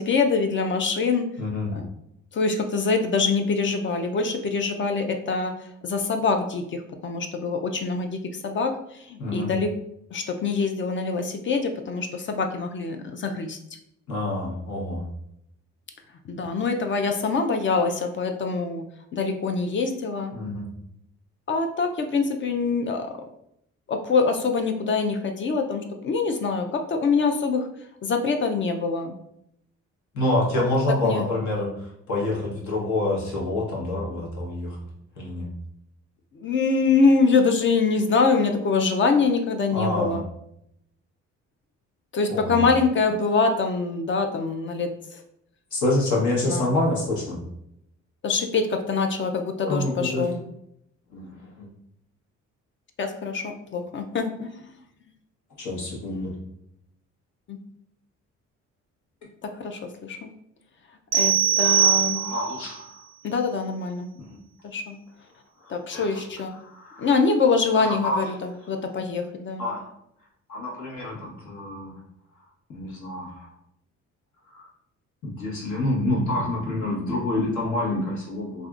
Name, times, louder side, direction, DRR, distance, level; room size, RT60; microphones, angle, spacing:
voice 1, 0.0-1.2 1.7-1.9 2.3-5.5 5.8-8.2 8.4-8.7 9.1-9.7 10.1-13.6 16.3-18.8 19.1-20.3 21.5-23.1 23.9-27.7 28.0-29.1 31.0-31.2 36.4-40.2 42.1-44.9 46.5-46.7 48.2-50.4 53.0-54.5 59.6-59.8 60.1-60.3 61.1-61.3 61.6-62.2 63.2-64.1 64.7-65.0 65.7-66.5 67.0-69.6, left 4 dB, 40° left, 5 dB, 0.4 m, -24 dB
voice 2, 1.4-1.7 9.2-9.5 14.1-15.0 20.3-20.7 30.1-34.8 35.1-35.5 39.7-40.2 42.3-42.6 45.7-47.4 49.6-50.4 51.1-51.7 55.6-56.3 62.1-63.0 64.2-64.4 65.6-66.2 66.5-67.1 67.7-68.3 68.6-68.7 69.6-69.8 70.5-71.9 72.7-73.5 74.5-74.7 75.2-78.7, left 1 dB, 75° left, -3 dB, 1.2 m, -27 dB
sound 1, 61.1-62.6, right 9 dB, 45° right, 0.4 m, -21 dB
3.4 x 2.5 x 2.3 m, 0.76 s
cardioid pair, 90°, 30 cm